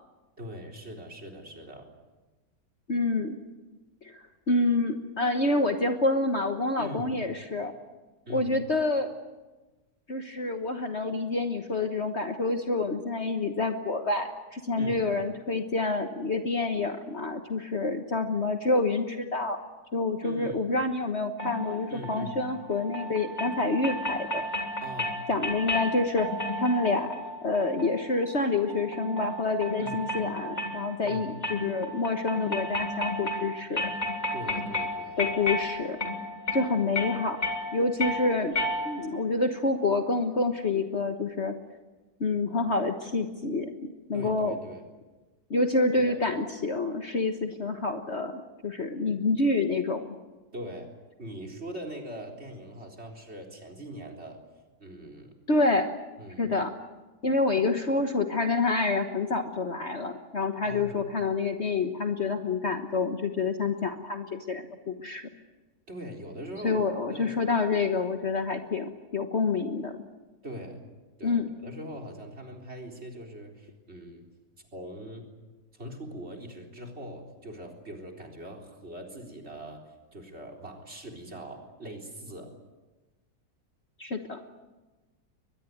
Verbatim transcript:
对，是的，是的，是的。嗯嗯呃，因为我结婚了嘛，我跟我老公嗯也是，我觉嗯得就是我很能理解你说的这种感受，尤其是我们现在一起在国外，之前就有嗯人推荐一个电影儿嘛，就是叫什么《只有云知道》，就就是我不知道你有没有看过，就是黄嗯轩和那个杨采钰拍的，啊讲的应该就是他们俩。呃，也是算留学生吧，后来留在新西嗯兰，然后在一嗯，就是陌生的国家相互支持对对的对。故事，就很美好。尤其是，嗯我觉得出国更更是一个就是嗯很好的契机，能对对够，对。尤其是对于感情，是一次挺好的就是凝聚那种。对，你说的那个电影好像是前几年的。嗯对，是嗯。的，因为我一个叔叔，他跟他爱人很早就来了，然后他就说哦，看到那个电影，他们觉得很感动，就觉得想讲他们这些人的故事，对，有的时所以我候，对我就说到这个，我觉得还挺有共鸣的。对对，嗯有的时候好像他们拍一些就是嗯，从从出国一直之后，就是比如说感觉和自己的就是往事比较类似。是的。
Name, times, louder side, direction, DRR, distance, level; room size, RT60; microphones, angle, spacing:
voice 1, 0.4-1.9 6.8-7.1 8.3-8.5 14.8-15.1 20.2-20.6 21.9-22.4 24.8-25.2 29.8-30.0 31.0-31.3 34.3-35.2 44.1-44.9 46.0-46.2 50.5-50.9 51.2-54.4 54.8-55.3 56.2-56.5 60.6-61.0 65.9-66.8 67.1-67.4 70.4-70.8 71.2-74.2 74.7-75.3 75.7-82.5, equal, 35° right, 2 dB, 4.2 m, -41 dB
voice 2, 2.9-3.4 4.0-7.7 8.3-9.1 10.1-19.6 19.9-24.4 25.3-26.3 26.6-33.8 35.2-36.0 36.5-37.4 37.7-38.6 38.8-41.5 42.2-44.6 45.5-50.2 55.5-55.9 56.4-56.7 57.2-65.3 66.6-70.0 71.2-71.5 84.0-84.4, left 3 dB, 40° left, 6 dB, 1.5 m, -28 dB
sound 1, 21.4-39.2, left 1 dB, 25° left, 3.3 m, -33 dB
22.5 x 21.0 x 9.4 m, 1.2 s
omnidirectional pair, 1.9 m